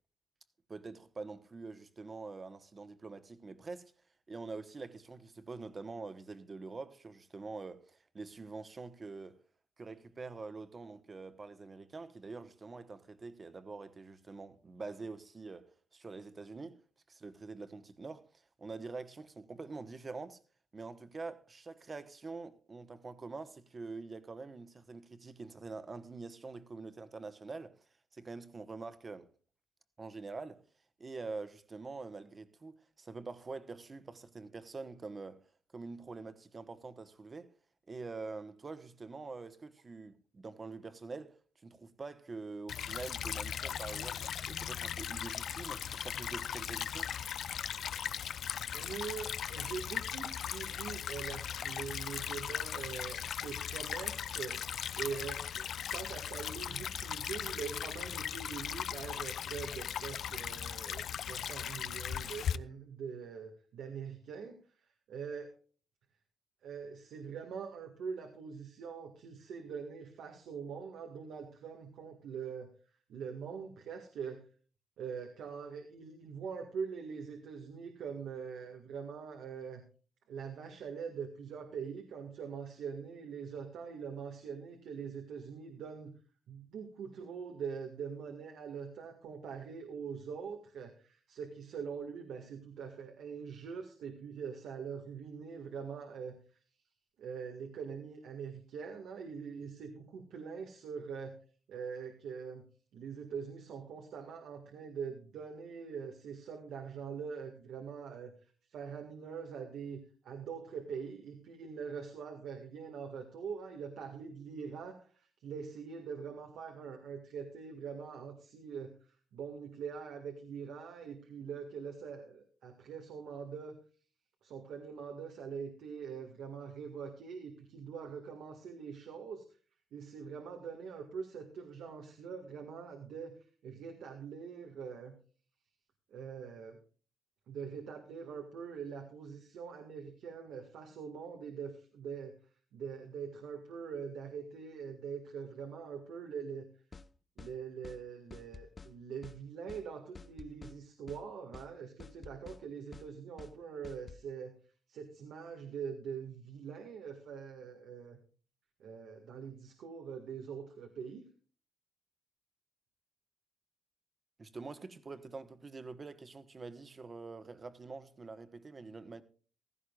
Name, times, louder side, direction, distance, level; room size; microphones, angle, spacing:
voice 1, 0.7-3.9 4.3-9.4 9.8-16.8 17.1-18.3 18.6-20.4 20.7-27.8 28.1-29.3 30.0-30.6 31.0-35.4 35.7-37.5 37.9-47.1 164.4-169.2, right 3 dB, 35° right, 1.2 m, -45 dB
Stream / Trickle dribble, 42.7-62.6, left 9 dB, 70° left, 0.5 m, -38 dB
voice 2, 48.7-54.6 55.0-64.6 65.1-65.5 66.6-72.7 73.1-74.5 75.0-79.8 80.3-86.1 86.5-96.4 97.2-101.4 101.7-102.6 102.9-108.3 108.7-123.8 124.4-129.4 129.9-133.4 133.6-135.2 136.1-136.8 137.5-142.3 142.7-146.7 147.4-154.6 154.9-158.2 158.8-161.3, right 6 dB, 90° right, 1.8 m, -43 dB
sound 1, 146.9-147.1 147.4-147.5 147.8-148.0 148.3-148.9 149.2-149.4 149.7-149.8 150.1-150.8 151.1-151.2 151.5-151.7 152.0-152.6 152.9-153.1 153.4-153.5 153.8-154.2, left 4 dB, 30° left, 0.7 m, -50 dB
16.0 x 14.5 x 2.4 m
cardioid pair, 105°, 0 cm